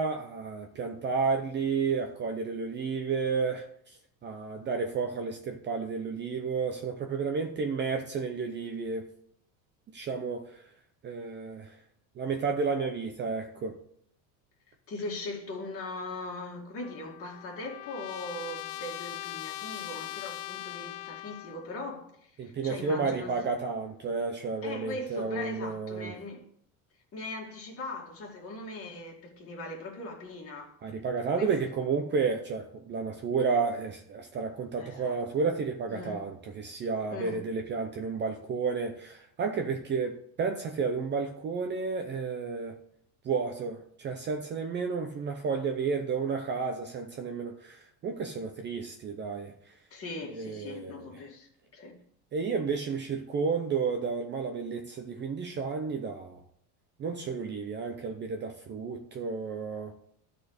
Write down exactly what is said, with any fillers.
a piantarli, a cogliere le olive, a dare fuoco alle sterpali dell'olivo. Sono proprio veramente immerso negli olivi, e, diciamo, eh, la metà della mia vita, ecco. Ti sei scelto un, uh, come dire, un passatempo bello impegnativo anche dal punto di vista fisico, però, cioè, Impegnativo ma immagino ripaga sia... tanto, eh, cioè È veramente è questo, bra- esatto, mi, un... mi- mi hai anticipato, cioè secondo me perché ne vale proprio la pena. Ah, ripaga tanto perché Questo, comunque cioè, la natura, eh, stare a contatto con la esatto. natura ti ripaga Mm, tanto, che sia avere mm, delle piante in un balcone, anche perché pensate ad un balcone eh, vuoto, cioè senza nemmeno un- una foglia verde o una casa, senza nemmeno... Comunque sono tristi, dai. sì, sì, sì, lo so, Eh, sì. Sì. e io invece mi circondo da ormai la bellezza di quindici anni da non solo ulivi, anche alberi da frutto.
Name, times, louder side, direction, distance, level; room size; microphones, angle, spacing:
voice 1, 0.0-4.0 4.2-9.1 9.9-10.6 11.0-11.8 12.2-13.8 19.7-19.9 22.4-26.1 30.8-42.8 43.2-49.5 50.3-51.1 52.3-56.4 57.0-60.0, right 5 dB, 25° right, 0.6 m, -32 dB
voice 2, 14.9-23.5 24.6-26.4 27.1-30.7 31.2-31.5 34.8-35.2 35.9-36.2 37.1-37.4 49.9-51.9, left 2 dB, 35° left, 2.4 m, -40 dB
Trumpet, 16.8-21.7, left 16 dB, 80° left, 0.5 m, -40 dB
13.0 x 4.4 x 6.5 m
cardioid pair, 165°, 41 cm